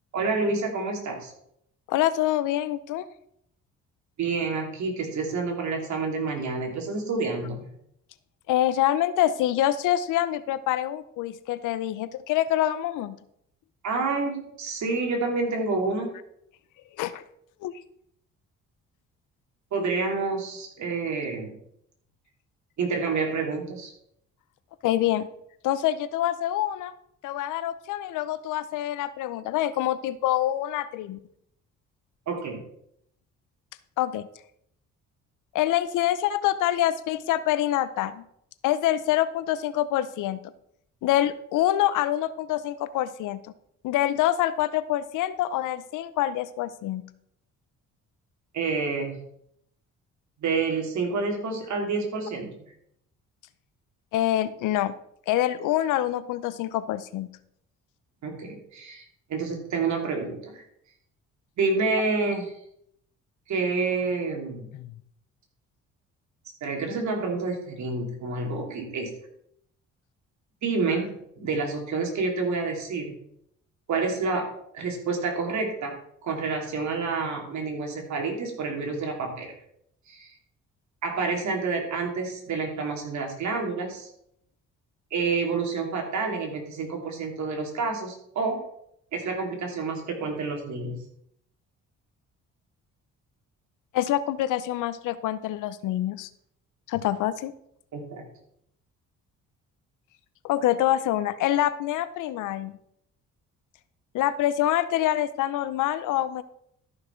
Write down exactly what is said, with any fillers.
Hola Luisa, ¿cómo estás? Hola, ¿todo bien? ¿Y tú? Bien, aquí que estoy estudiando para el examen de mañana. ¿Y tú estás estudiando? Eh, realmente sí, yo estoy estudiando y preparé un quiz que te dije. ¿Tú quieres que lo hagamos juntos? Ay, sí, yo también tengo uno. Podríamos eh, intercambiar preguntas. Ok, bien. Entonces yo te voy a hacer una, te voy a dar opciones y luego tú haces la pregunta. ¿Sabes? Como tipo una trivia. Ok. Ok. En la incidencia total de asfixia perinatal es del cero punto cinco por ciento, del uno al uno punto cinco por ciento, del dos al cuatro por ciento o del cinco al diez por ciento. Eh, del cinco al diez por ciento al diez por ciento. Eh, no, es del uno al uno punto cinco por ciento. Ok. Entonces tengo una pregunta. Dime que... Espera, quiero hacer una pregunta diferente, como algo que esta. Dime de las opciones que yo te voy a decir, ¿cuál es la respuesta correcta con relación a la meningoencefalitis por el virus de la papera? Aparece antes de, antes de la inflamación de las glándulas, eh, evolución fatal en el veinticinco por ciento de los casos o es la complicación más frecuente en los niños. Es la complicación más frecuente en los niños. Eso está fácil. Exacto. Ok, te voy a hacer una. En la apnea primaria, ¿la presión arterial está normal o aumentada?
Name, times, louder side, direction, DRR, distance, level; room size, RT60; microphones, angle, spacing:
voice 1, 0.1-1.3 4.2-7.7 13.8-16.1 19.7-21.6 22.8-23.9 32.3-32.6 48.5-49.2 50.4-52.6 58.2-60.6 61.6-62.6 63.5-64.7 66.6-69.1 70.6-73.2 73.9-75.9 76.2-79.5 80.1-80.3 81.0-84.1 85.1-88.6 89.1-91.0 97.9-98.2, right 4 dB, 70° right, 1 dB, 3.0 m, -28 dB
voice 2, 1.9-3.0 8.5-13.2 17.0-17.2 17.6-17.7 24.8-25.3 25.6-26.9 27.2-31.2 34.0-34.3 35.5-38.2 38.6-40.4 41.0-43.4 43.8-47.0 54.1-54.9 55.3-57.3 64.7-64.9 93.9-96.3 96.9-97.5 100.4-102.7 104.1-106.4, left 13 dB, 90° left, 15 dB, 0.7 m, -26 dB
13.0 x 6.1 x 4.5 m, 0.72 s
cardioid pair, 90°, 30 cm